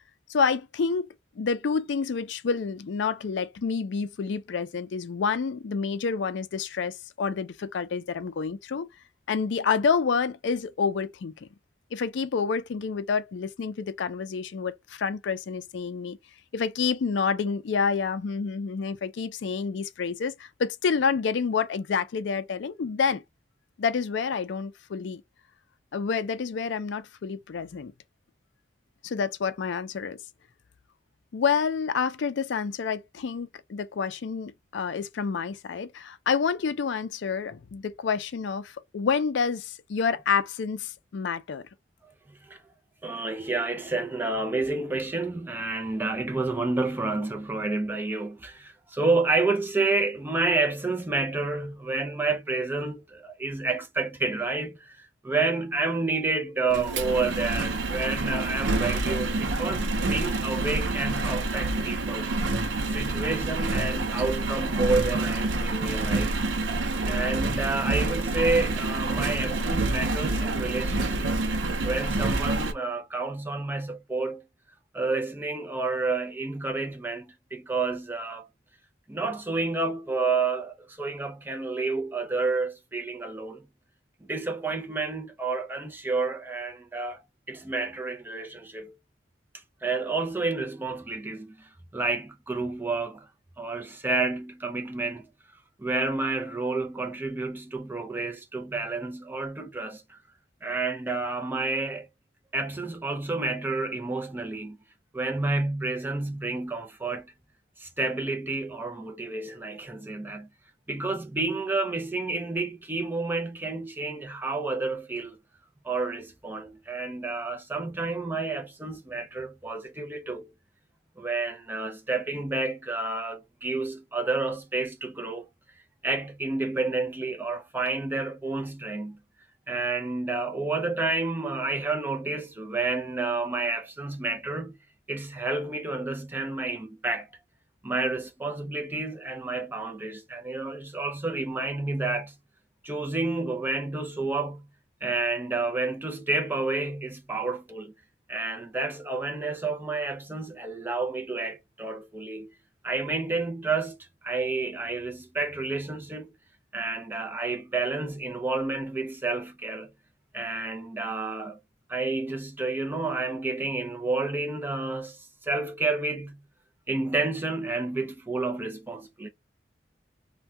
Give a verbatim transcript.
So I think the two things which will not let me be fully present is one, the major one is the stress or the difficulties that I'm going through, and the other one is overthinking. If I keep overthinking without listening to the conversation, what front person is saying me, if I keep nodding, yeah, yeah, hmm, hmm, hmm, if I keep saying these phrases, but still not getting what exactly they are telling, then that is where I don't fully, uh, where that is where I'm not fully present. So that's what my answer is. Well, after this answer, I think the question uh, is from my side. I want you to answer the question of when does your absence matter? Uh, yeah, it's an uh, amazing question, and uh, it was a wonderful answer provided by you. So I would say my absence matter when my presence is expected, right? When I'm needed uh, over there, when uh, I'm valued, because being away can affect people, situation, and outcome more than I actually realize. And uh, I would say uh, my absence matters in relationship when someone uh, counts on my support, uh, listening, or uh, encouragement, because uh, not showing up uh, showing up can leave others feeling alone, disappointment, or unsure, and uh, it's matter in relationship and also in responsibilities like group work or shared commitments where my role contributes to progress, to balance, or to trust. And uh, my absence also matter emotionally when my presence bring comfort, stability, or motivation, I can say that, because being uh, missing in the key moment can change how other feel or respond. And uh, sometimes my absence matter positively too, when uh, stepping back uh, gives other a space to grow, act independently, or find their own strength. And uh, over the time, uh, I have noticed when uh, my absence matter, it's helped me to understand my impact, my responsibilities, and my boundaries. And you know, it's also remind me that choosing when to show up and uh, when to step away is powerful, and that's awareness of my absence allow me to act thoughtfully. I maintain trust, i i respect relationship, and uh, I balance involvement with self care. And uh, I just uh, you know I'm getting involved in uh, self care with intention and with full of responsibility.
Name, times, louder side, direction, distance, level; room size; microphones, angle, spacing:
voice 1, 0.3-1.1 1.4-8.9 9.3-11.5 11.9-16.2 16.5-23.2 23.8-25.2 25.9-27.9 29.0-30.2 31.3-41.6, left 5 dB, 70° left, 0.4 m, -28 dB
voice 2, 43.0-62.3 62.8-66.4 67.1-71.4 71.8-74.4 74.9-78.5 79.1-83.7 84.2-87.2 87.5-88.9 89.8-93.3 93.6-95.3 95.8-100.2 100.6-102.1 102.5-104.8 105.1-107.3 107.8-110.5 110.9-115.4 115.8-120.5 121.2-125.4 126.0-129.2 129.7-134.8 135.1-137.3 137.8-142.3 142.8-144.7 145.0-147.9 148.3-152.5 152.8-154.0 154.2-156.3 156.7-159.9 160.3-161.6 161.9-166.4 166.9-169.3, right 3 dB, 10° right, 0.4 m, -30 dB
Engine, 56.7-72.7, right 2 dB, 85° right, 0.6 m, -27 dB
2.7 x 2.2 x 3.3 m
head